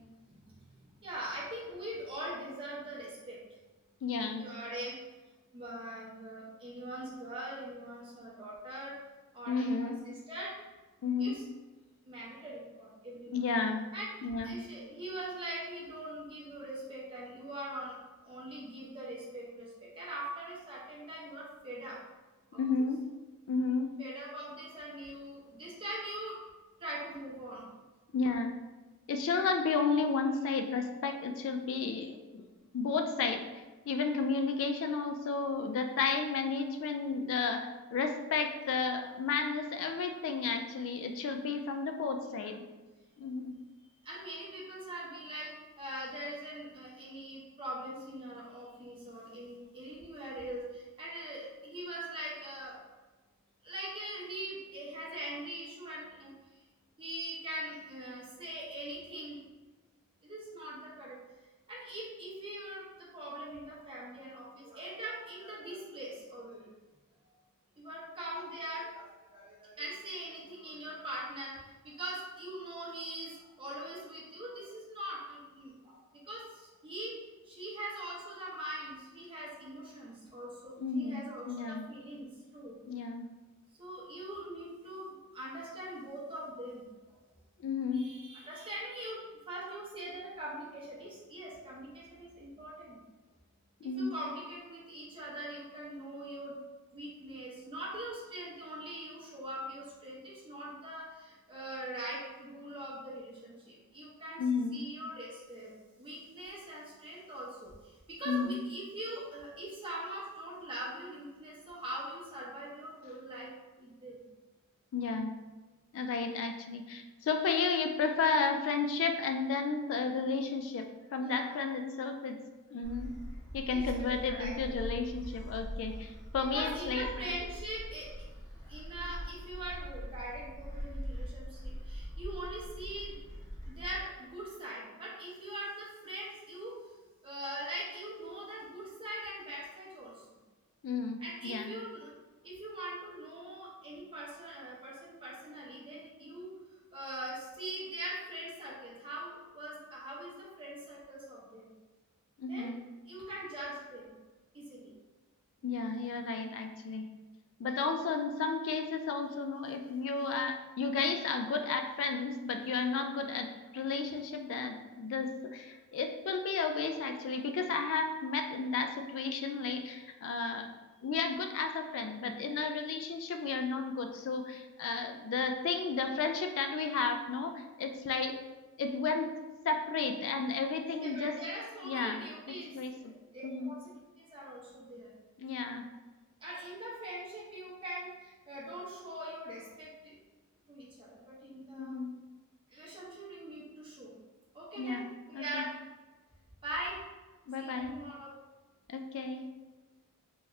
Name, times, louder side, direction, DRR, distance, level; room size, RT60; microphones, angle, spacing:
voice 1, 0.3-3.4 4.1-4.9 5.5-9.0 9.3-9.9 10.3-10.5 11.2-11.4 12.0-13.4 13.9-17.9 18.2-22.0 22.5-22.6 24.0-26.4 26.8-27.6 38.9-39.1 42.3-42.5 44.0-52.8 53.6-56.6 57.0-59.4 60.2-61.2 61.7-66.7 67.3-67.4 67.7-77.1 77.5-82.3 82.5-82.7 83.8-86.9 87.9-93.0 93.8-96.6 96.9-104.4 104.7-105.7 106.0-113.5 113.8-114.2 121.2-121.6 123.7-124.7 126.5-128.1 128.7-133.2 133.7-136.8 137.2-140.4 141.2-142.1 142.4-146.5 146.9-151.7 152.5-152.7 153.1-154.1 154.5-154.9 162.6-162.8 181.0-185.1 186.4-190.2 190.7-192.0 192.7-194.1 194.5-195.7 196.6-197.0 197.6-198.3, right 1 dB, 25° right, -5 dB, 0.9 m, -42 dB
voice 2, 4.0-4.5 9.5-10.0 11.0-11.4 13.3-13.8 14.2-14.6 22.5-23.0 23.5-23.9 28.1-28.5 29.1-32.4 32.7-42.6 43.2-43.6 80.8-81.8 82.9-83.3 87.6-88.1 93.8-94.2 104.4-104.8 108.3-108.6 114.9-115.3 115.9-122.4 122.7-123.1 123.5-127.1 140.8-141.7 152.4-152.8 155.6-157.0 157.6-163.5 163.7-170.7 171.0-178.3 178.8-179.3 179.6-181.3 181.8-182.2 182.8-182.9 183.4-183.7 185.4-185.9 191.8-192.1 194.8-195.0 195.3-195.6 197.5-198.0 198.9-199.5, left 4 dB, 60° left, 6 dB, 0.3 m, -33 dB
Gull seagull, 122.8-134.0, equal, 15° left, 0.6 m, -42 dB
3.4 x 2.7 x 3.2 m, 1.2 s
head